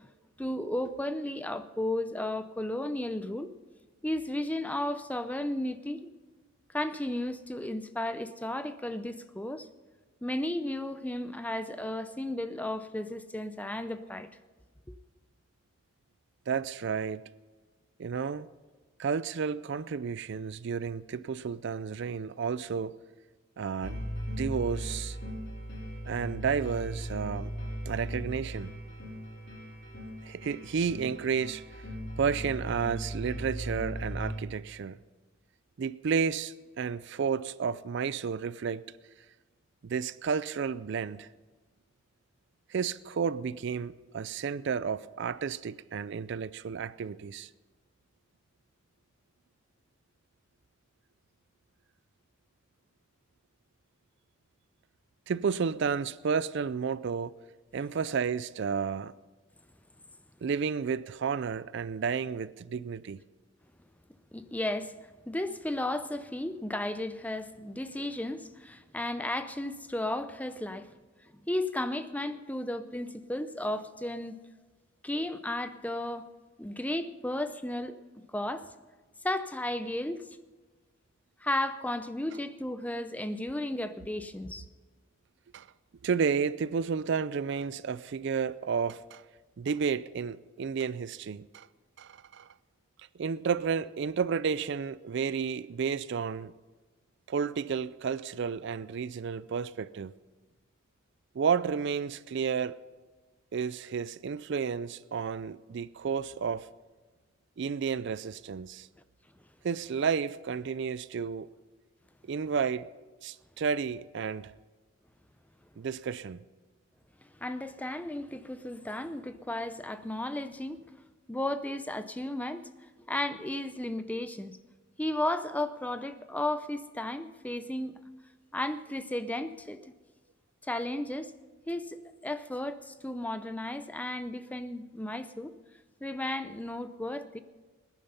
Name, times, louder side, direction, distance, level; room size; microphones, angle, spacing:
voice 1, 0.4-3.5 4.0-6.1 6.7-9.7 10.2-14.3 64.3-65.0 65.3-70.9 71.2-74.4 75.0-76.3 76.6-78.7 79.2-80.3 81.4-84.7 117.4-120.8 121.3-122.6 123.1-124.6 125.0-128.0 128.5-129.8 130.6-131.3 131.7-135.5 136.0-137.4, left 1 dB, 5° left, 0.5 m, -34 dB
voice 2, 16.5-17.2 18.0-18.5 19.0-22.9 23.6-24.0 24.4-25.2 26.1-27.5 27.8-28.7 30.2-31.6 32.2-35.0 35.8-38.8 39.8-41.3 42.7-47.5 55.3-57.3 57.7-59.1 60.4-63.2 85.5-85.7 86.0-89.2 89.6-91.7 92.0-92.5 93.2-96.5 97.3-100.1 101.3-102.8 103.5-106.7 107.6-108.9 109.6-111.5 112.3-112.9 113.2-114.5 115.8-116.4, right 6 dB, 60° right, 0.4 m, -31 dB
sound 1, 23.8-34.3, equal, 60° left, 3.7 m, -38 dB
20.0 x 10.5 x 5.5 m
head